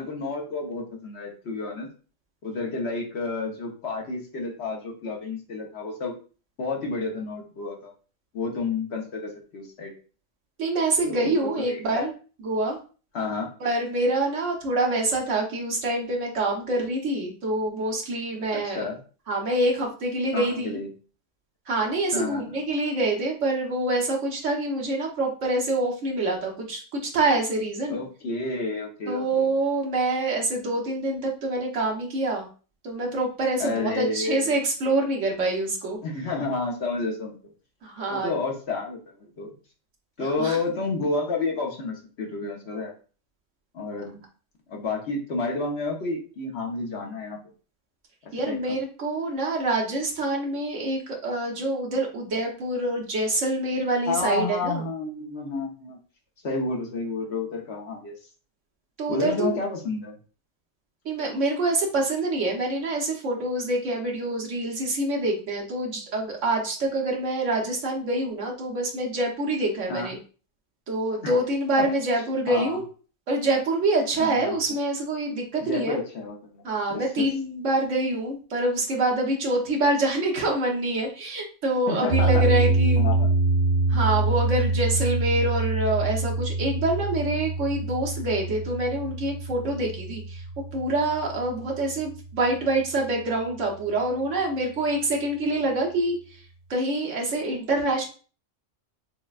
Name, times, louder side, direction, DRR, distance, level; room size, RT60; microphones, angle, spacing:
voice 1, 0.0-1.9 2.4-6.1 6.6-7.9 8.3-9.9 11.0-12.1 13.1-13.5 18.5-19.0 20.3-20.9 22.1-22.6 27.9-29.5 33.6-34.6 36.0-37.4 38.1-39.5 40.2-42.9 43.7-44.2 44.7-47.4 48.5-48.6 54.1-56.0 56.4-58.1 59.1-60.2 69.9-70.1 71.2-71.3 71.8-71.9 72.5-72.8 74.2-74.6 75.6-76.6 76.9-77.3 81.9-82.4 83.0-83.3, left 3 dB, 60° left, 1 dB, 1.1 m, -30 dB
voice 2, 10.6-12.1 12.4-12.8 13.6-18.8 19.3-20.8 21.7-28.0 29.1-32.5 32.8-36.0 37.8-38.3 40.2-40.6 48.3-54.8 59.0-59.6 61.0-70.2 70.9-72.8 73.3-76.0 76.6-83.0 83.9-90.4 90.7-96.2 96.7-98.0, right 2 dB, 80° right, 0 dB, 1.4 m, -26 dB
sound 1, 82.1-92.3, right 2 dB, 50° right, 0.6 m, -25 dB
6.2 x 2.2 x 2.4 m, 0.37 s
omnidirectional pair, 1.3 m